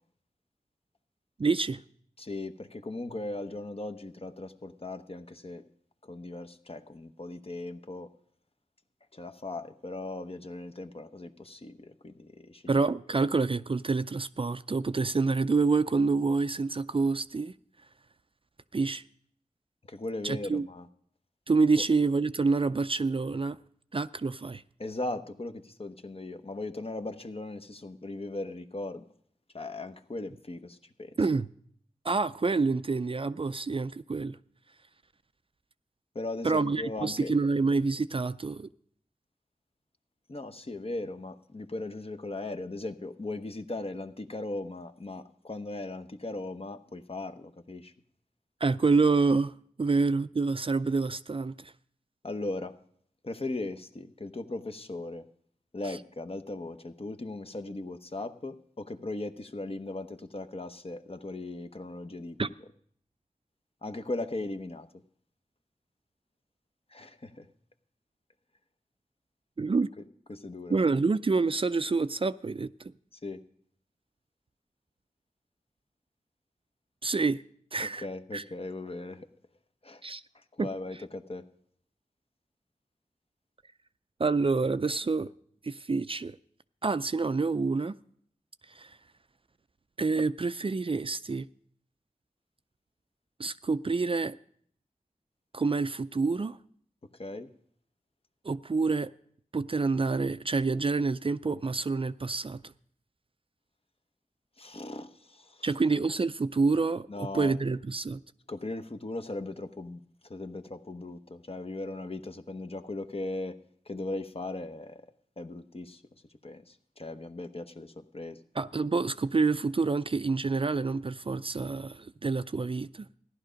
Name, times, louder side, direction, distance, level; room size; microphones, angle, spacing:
voice 1, 1.4-1.8 12.7-17.5 18.7-19.0 20.2-20.7 21.5-23.6 23.9-24.6 31.2-31.5 32.0-34.4 36.4-38.7 48.6-49.5 49.8-51.7 62.4-62.5 69.6-69.9 70.7-72.7 77.0-77.4 77.7-78.1 78.3-78.4 80.0-80.2 80.6-80.7 84.2-85.3 85.6-86.4 86.8-88.0 88.8-88.9 90.0-91.5 93.4-94.4 95.5-96.6 98.4-99.1 99.5-102.7 105.6-108.2 118.6-123.1, right 4 dB, 40° right, 0.4 m, -27 dB
voice 2, 2.2-5.6 6.0-8.1 9.1-12.8 19.8-20.9 21.7-21.8 24.8-29.0 29.5-31.1 36.1-37.3 40.3-47.9 52.2-52.7 53.2-55.3 55.7-62.5 63.8-64.9 66.9-67.5 70.3-70.9 73.2-73.4 77.8-79.3 79.8-80.0 80.6-81.5 97.2-97.5 104.6-105.7 107.1-107.5 108.5-110.0 110.3-113.6 113.9-115.0 115.4-116.0 116.4-118.4, left 2 dB, 45° left, 1.0 m, -38 dB
15.0 x 11.0 x 5.1 m
cardioid pair, 40°, 14 cm